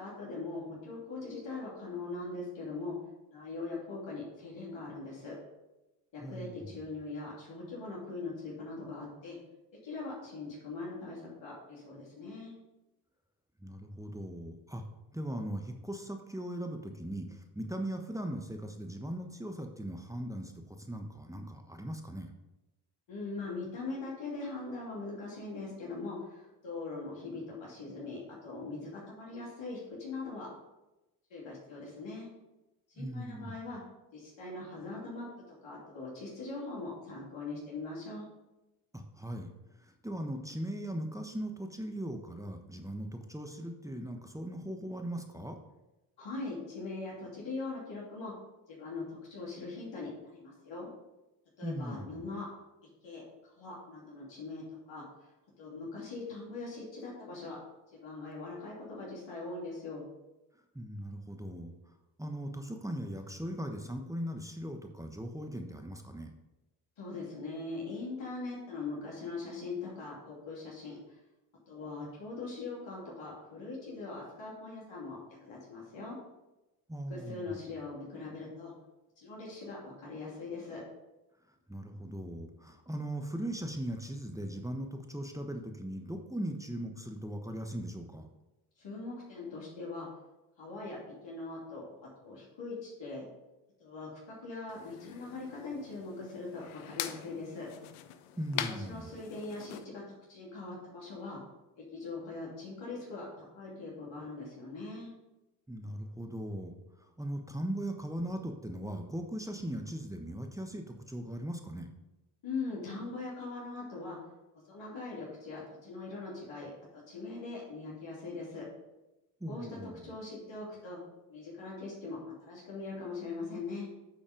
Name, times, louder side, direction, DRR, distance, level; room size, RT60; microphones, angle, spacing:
voice 1, 0.0-3.0 3.3-5.3 6.1-9.4 9.8-12.5 23.1-30.5 31.3-32.3 32.9-33.8 34.1-38.3 46.2-48.3 48.7-50.9 51.6-52.5 53.0-54.6 54.9-55.0 55.6-57.6 58.0-60.0 67.0-71.0 71.7-76.2 77.1-78.7 79.2-80.8 88.8-90.1 90.6-91.0 91.2-91.9 92.2-93.3 93.8-97.7 98.7-100.0 100.3-101.4 101.8-105.1 112.4-114.2 114.7-118.7 119.5-119.6 120.0-121.0 121.3-123.9, left 3 dB, 60° left, -5 dB, 2.9 m, -41 dB
voice 2, 6.2-6.8 13.6-14.8 15.1-22.3 33.0-33.6 38.9-39.5 39.8-45.6 51.6-52.2 60.7-66.3 76.9-77.6 81.5-88.3 98.4-99.1 105.7-106.7 107.0-111.9 119.4-120.0, right 1 dB, 5° right, 4 dB, 1.1 m, -39 dB
sound 1, 94.7-99.8, left 11 dB, 90° left, 0.6 m, -43 dB
9.2 x 4.2 x 5.1 m, 1.0 s
supercardioid pair, 60°, 49 cm